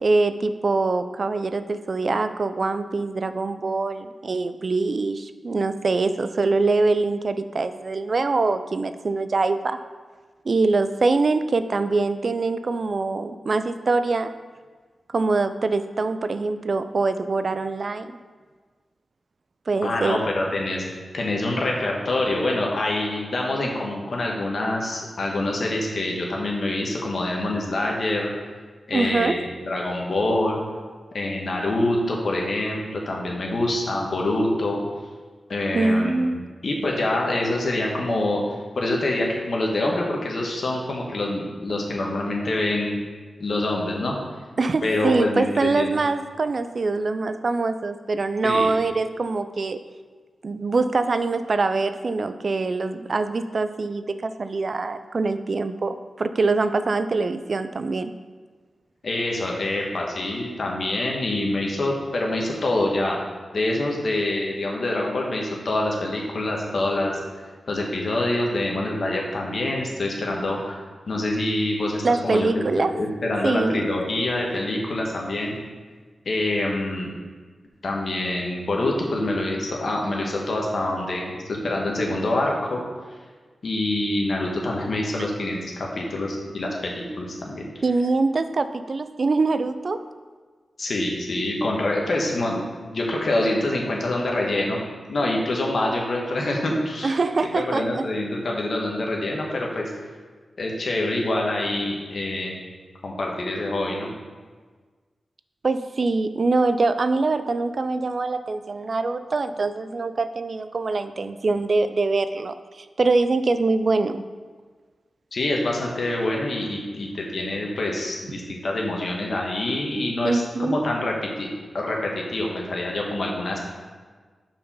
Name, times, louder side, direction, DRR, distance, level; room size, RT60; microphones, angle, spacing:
voice 1, 0.0-9.8 10.5-14.3 15.1-18.1 19.7-20.2 28.9-29.4 35.7-36.4 44.6-49.8 50.4-58.1 72.0-72.9 73.4-73.8 87.8-90.0 97.0-98.1 105.6-114.2 120.2-120.8, right 3 dB, 60° right, 11 dB, 0.4 m, -24 dB
voice 2, 19.8-20.9 21.1-28.3 28.9-30.6 31.1-34.8 35.5-38.4 38.8-43.0 43.4-44.2 44.8-46.0 48.4-48.7 59.0-63.2 63.5-67.2 67.7-70.8 71.1-72.6 72.9-75.5 76.2-77.1 77.8-82.8 83.6-87.6 90.8-94.8 95.1-99.9 100.6-102.5 103.0-104.1 115.3-121.5 121.7-123.6, left 1 dB, 65° left, -1 dB, 1.3 m, -26 dB
5.4 x 4.5 x 5.5 m, 1.5 s
cardioid pair, 50°, 0 cm